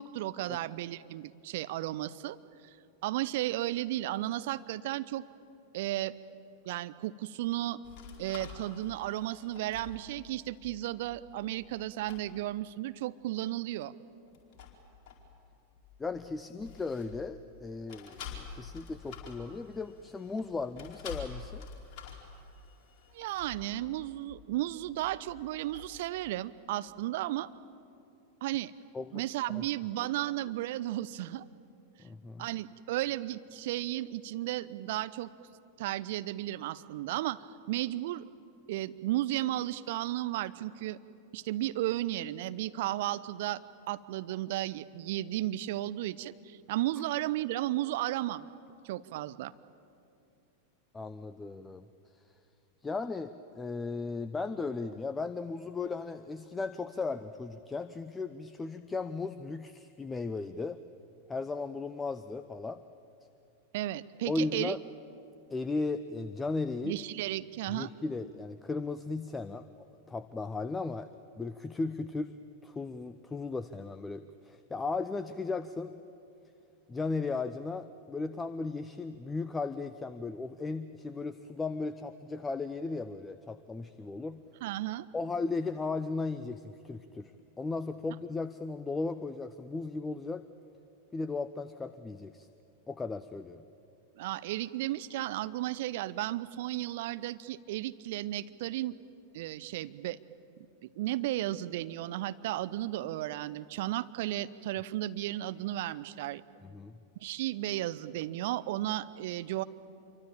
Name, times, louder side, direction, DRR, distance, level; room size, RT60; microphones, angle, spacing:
voice 1, 0.0-2.4 2.6-2.8 3.0-5.2 5.7-6.2 6.7-7.8 8.2-13.9 23.1-27.5 28.4-28.7 29.1-31.4 32.4-35.3 35.8-38.2 38.7-41.0 41.3-48.5 48.8-49.5 63.7-64.7 66.8-67.9 84.6-85.1 94.2-99.0 99.3-100.2 100.8-106.4 107.2-109.6, right 15 dB, 50° right, 14 dB, 0.8 m, -34 dB
sound 1, 7.8-11.8 12.1-12.3 14.3-17.5 17.9-26.2, left 6 dB, 40° left, 4.8 m, -49 dB
voice 2, 16.0-21.7 28.9-29.2 29.5-29.6 32.0-32.5 50.9-51.9 52.8-60.8 61.3-62.8 64.3-64.8 65.5-67.0 67.7-69.7 70.1-71.1 71.4-72.4 72.6-75.9 76.9-84.4 85.1-90.4 91.1-92.5 92.9-93.6 106.6-107.0, left 3 dB, 15° left, 12 dB, 0.7 m, -36 dB
26.5 x 24.0 x 8.9 m, 2.8 s
figure-of-eight pair, 90°, 0 cm